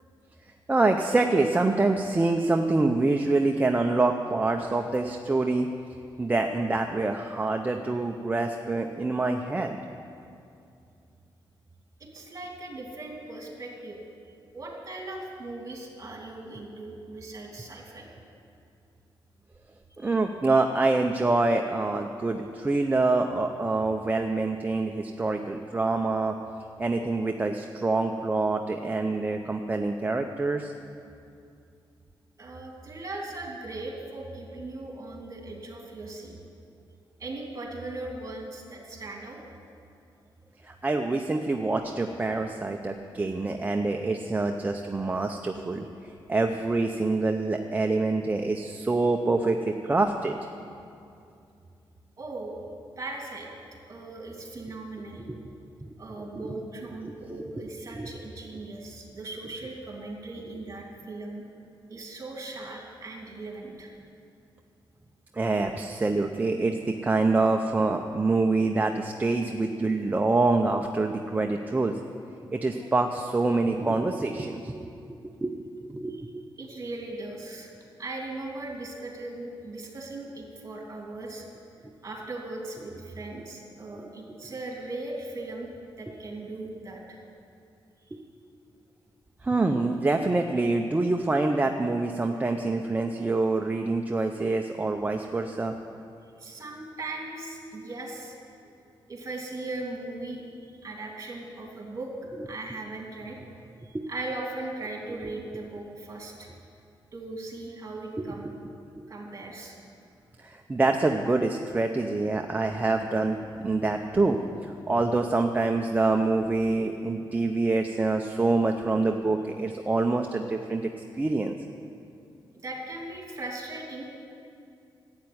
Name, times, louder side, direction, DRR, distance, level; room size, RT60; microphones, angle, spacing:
voice 1, 0.7-5.7 6.2-9.8 20.0-26.3 26.8-30.7 40.6-50.4 55.3-55.5 57.0-57.6 57.9-58.1 65.3-72.0 72.5-74.9 75.2-75.5 75.8-76.4 84.0-84.1 88.1-88.2 89.4-95.7 103.9-104.1 108.2-108.5 109.0-109.1 110.4-121.5, right 3 dB, 20° right, 3 dB, 0.6 m, -26 dB
voice 2, 12.0-14.0 14.5-18.1 20.0-20.2 32.4-36.4 37.2-39.4 52.2-52.6 53.0-53.5 53.9-55.3 56.0-61.4 61.9-63.9 76.1-76.2 76.6-77.7 78.0-81.5 82.0-85.7 86.0-87.2 88.1-88.2 96.4-98.4 99.1-100.4 100.8-102.1 102.5-103.4 103.8-106.5 107.1-108.5 109.1-109.8 122.6-124.1, right 2 dB, 35° right, 0 dB, 2.9 m, -38 dB
11.5 x 8.7 x 9.5 m, 2.5 s
wide cardioid pair, 125°, 9 cm